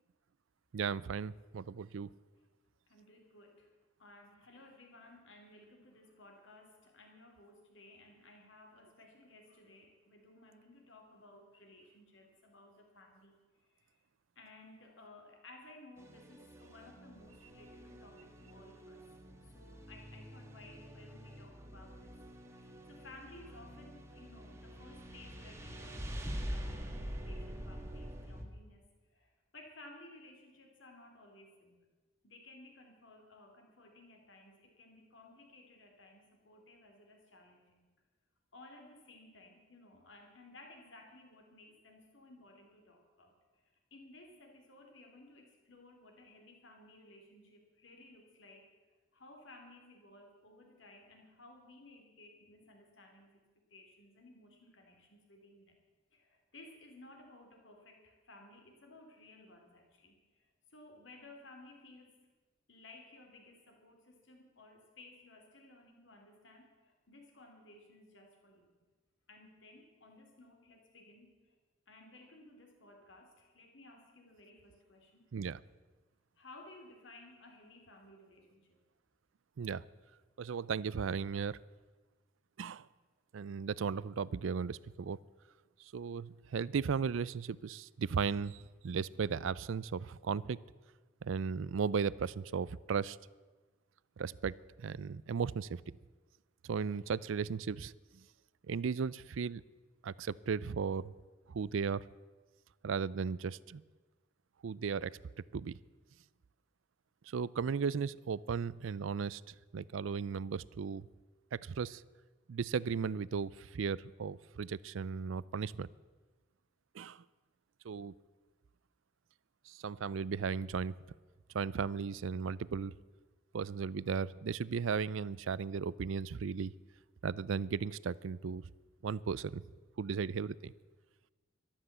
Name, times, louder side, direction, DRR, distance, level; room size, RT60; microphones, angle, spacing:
voice 1, 0.7-2.1 75.3-75.6 79.6-79.8 80.4-81.6 82.6-82.9 83.3-85.2 85.8-90.6 91.2-93.2 94.2-95.8 96.6-97.9 98.7-99.6 100.0-101.1 101.5-102.1 102.8-103.8 104.6-105.2 105.5-105.8 107.3-111.1 111.5-112.0 112.5-115.9 116.9-117.2 117.8-118.1 119.7-120.9 121.5-122.9 123.5-126.7 127.2-128.6 129.0-129.6 130.0-130.7, right 6 dB, 75° right, 21 dB, 0.4 m, -36 dB
voice 2, 2.9-3.7 4.0-14.0 14.3-19.0 19.5-22.2 22.5-28.8 29.1-31.8 32.2-37.9 38.5-43.3 43.9-48.7 49.1-53.4 53.7-55.8 56.1-62.2 62.7-68.8 69.3-71.5 71.9-75.3 76.4-78.8, left 2 dB, 70° left, 3 dB, 3.2 m, -57 dB
sound 1, 16.0-28.4, equal, 15° right, 1.4 m, -46 dB
13.0 x 12.5 x 8.0 m, 1.3 s
head